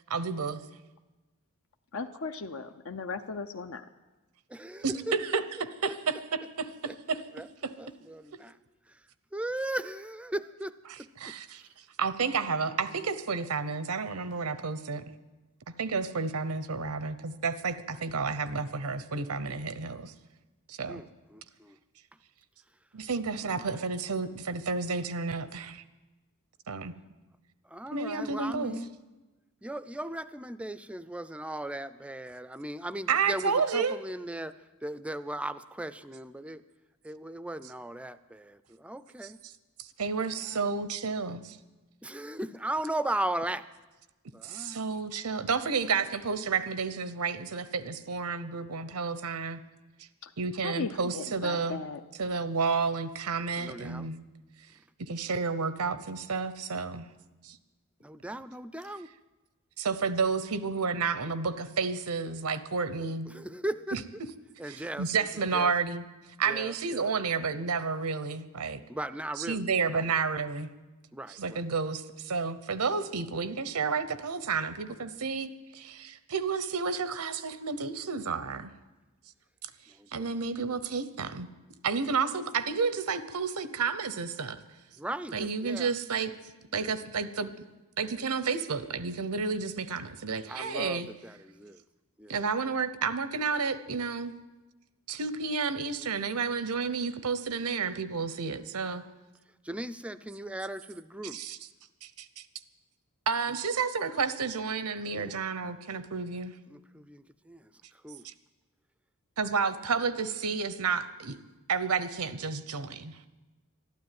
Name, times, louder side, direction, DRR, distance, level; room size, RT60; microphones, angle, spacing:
voice 1, 0.1-0.6 4.8-5.4 5.8-6.7 10.9-11.6 12.0-15.0 15.8-20.1 20.7-21.0 22.9-25.8 26.7-26.9 27.9-28.7 33.1-34.0 39.2-39.5 39.8-41.6 44.4-49.6 50.4-51.8 52.2-54.2 55.0-57.1 57.4-57.6 59.8-63.3 63.9-64.0 64.7-66.0 66.4-68.8 69.4-70.7 71.3-78.7 79.6-79.7 80.1-81.5 81.8-84.6 85.3-86.3 86.7-87.5 88.0-91.1 92.3-94.3 95.1-99.0 101.2-101.6 102.0-102.4 103.3-106.5 109.4-111.3 111.7-113.2, right 5 dB, 90° right, 13 dB, 0.9 m, -31 dB
voice 2, 1.9-3.8 50.2-50.3 50.6-52.0, left 4 dB, 60° left, 7 dB, 0.6 m, -37 dB
voice 3, 4.5-5.1 6.8-6.9 7.4-7.5 7.8-8.5 9.3-10.7 11.0-11.1 20.9-21.8 27.7-28.9 29.6-34.5 34.8-36.6 37.0-39.4 40.4-40.6 42.0-43.6 44.3-44.8 53.6-54.1 58.0-59.1 63.3-64.0 64.6-65.1 65.5-65.7 66.5-67.1 68.9-69.6 69.9-70.0 71.1-71.6 80.0-80.1 85.0-85.9 90.5-91.8 92.2-92.4 99.6-101.4 105.1-105.3 106.7-107.7 108.0-108.2, right 1 dB, 5° right, 14 dB, 0.4 m, -37 dB
12.5 x 12.0 x 9.3 m, 1.1 s
head